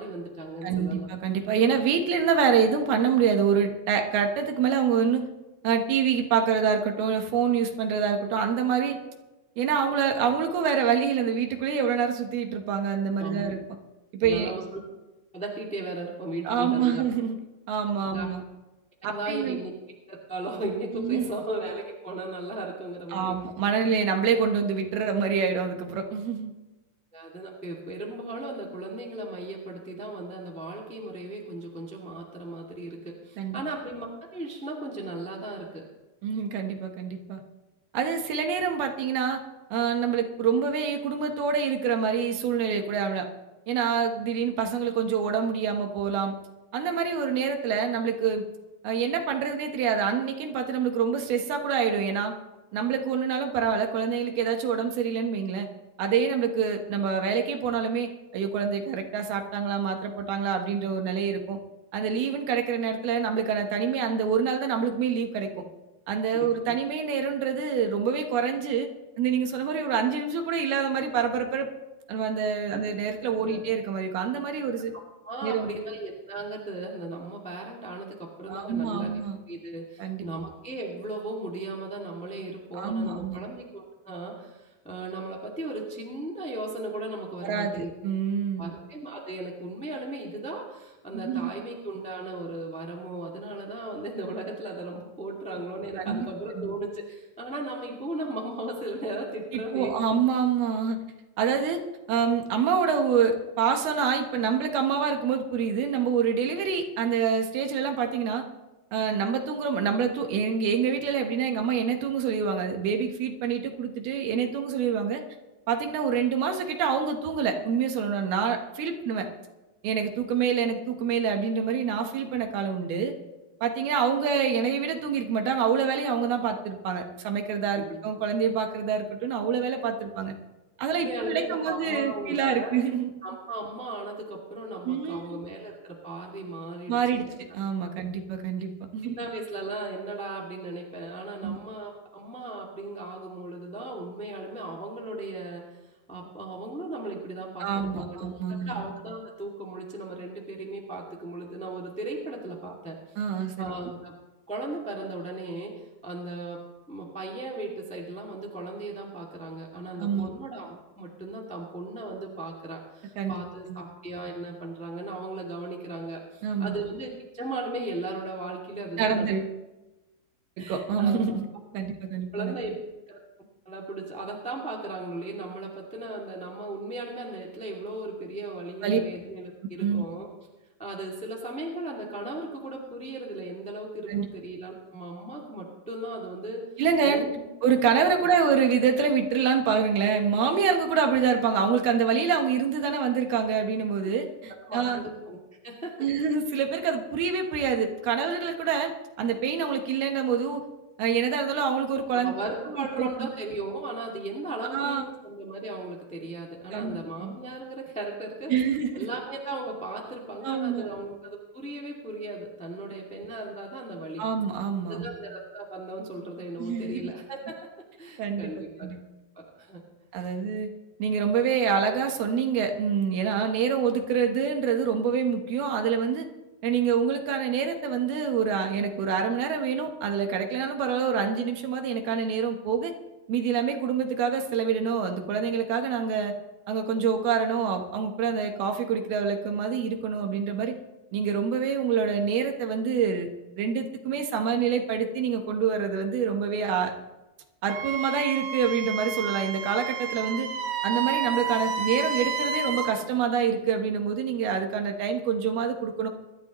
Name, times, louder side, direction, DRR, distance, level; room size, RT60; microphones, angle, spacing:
voice 1, 0.0-1.1 13.2-13.6 14.2-14.8 15.3-17.0 18.1-18.3 19.0-19.7 20.1-23.4 27.1-35.9 66.3-66.7 72.7-72.8 73.5-73.6 75.2-79.1 79.5-87.9 88.6-99.9 127.8-128.0 130.0-130.1 131.0-132.8 133.2-137.3 139.0-145.8 146.1-153.0 153.6-154.1 154.5-156.6 156.9-169.3 170.6-171.2 172.3-172.8 173.1-173.2 173.6-180.3 180.8-186.6 187.0-187.4 188.2-188.3 194.7-195.4 195.6-196.1 202.1-208.5 208.9-214.2 214.8-217.7 218.0-218.9 219.3-219.9 220.2-220.3, right 2 dB, 5° left, -2 dB, 1.1 m, -36 dB
voice 2, 0.6-5.3 5.6-9.0 9.6-13.6 14.1-14.5 16.4-17.4 17.7-18.4 19.0-19.6 20.9-21.3 23.1-26.5 33.4-33.6 36.2-37.4 37.9-39.4 39.7-43.3 43.7-46.3 46.7-48.4 48.8-52.3 52.7-55.7 56.0-61.6 61.9-65.5 66.1-68.9 69.2-71.7 72.1-74.9 75.4-75.7 78.5-79.4 80.0-80.3 82.7-83.4 87.4-88.7 91.1-91.5 96.0-96.3 96.6-96.7 99.5-101.0 101.4-101.8 102.1-108.4 108.9-115.2 115.7-119.3 119.8-123.1 123.6-130.3 130.8-133.1 134.9-135.4 136.9-137.3 137.5-139.2 141.4-141.6 147.6-148.9 153.2-153.7 160.0-160.3 163.2-163.3 163.7-163.8 166.4-166.8 169.0-169.5 170.6-171.5 171.7-172.5 178.8-179.0 179.8-180.0 184.1-184.3 186.8-187.3 187.6-195.0 196.0-200.6 201.0-202.3 202.7-203.3 204.7-205.0 206.7-207.4 208.5-209.1 210.4-210.9 214.2-215.1 216.6-217.1 218.2-218.5 218.8-219.0 220.1-220.7 221.0-226.3 226.6-232.9 233.3-236.3 236.7-240.8 241.1-243.3 243.6-246.9 247.6-250.5 250.8-256.1, right 7 dB, 85° right, 5 dB, 3.2 m, -26 dB
Wind instrument woodwind instrument, 247.7-253.0, right 7 dB, 70° right, 2.0 m, -30 dB
23.0 x 12.0 x 3.1 m, 1.1 s
omnidirectional pair, 4.3 m